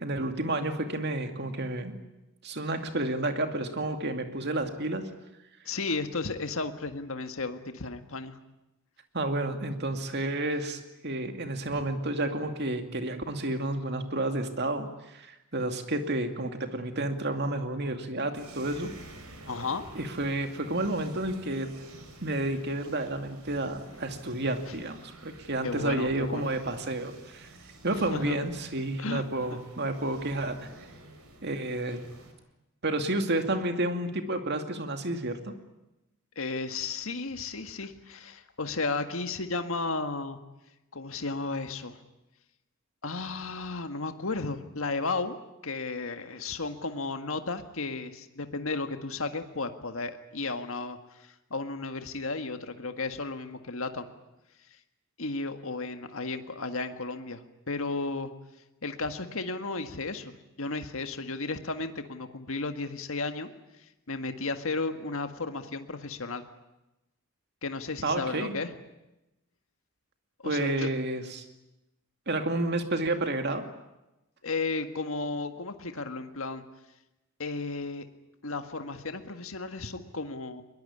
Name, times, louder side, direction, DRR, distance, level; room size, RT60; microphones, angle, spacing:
voice 1, 0.0-1.9 2.4-5.1 9.1-18.9 19.9-21.7 22.2-27.5 27.8-30.7 31.4-32.0 32.8-35.5 68.0-68.5 70.4-71.4 72.3-73.6, right 2 dB, 50° right, 6 dB, 2.4 m, -30 dB
voice 2, 5.7-8.4 11.7-11.8 19.5-19.8 25.6-26.5 28.1-28.4 29.0-29.2 29.5-29.6 36.4-40.4 40.9-42.0 43.0-45.4 45.6-54.1 55.2-57.4 57.7-58.3 58.8-63.5 64.1-66.4 67.6-68.7 70.4-70.9 74.4-76.6 77.4-78.1 78.4-80.6, left 3 dB, 65° left, 8 dB, 1.8 m, -34 dB
sound 1, 18.3-32.3, right 2 dB, 85° right, 5.2 m, -50 dB
22.0 x 21.5 x 10.0 m, 0.96 s
head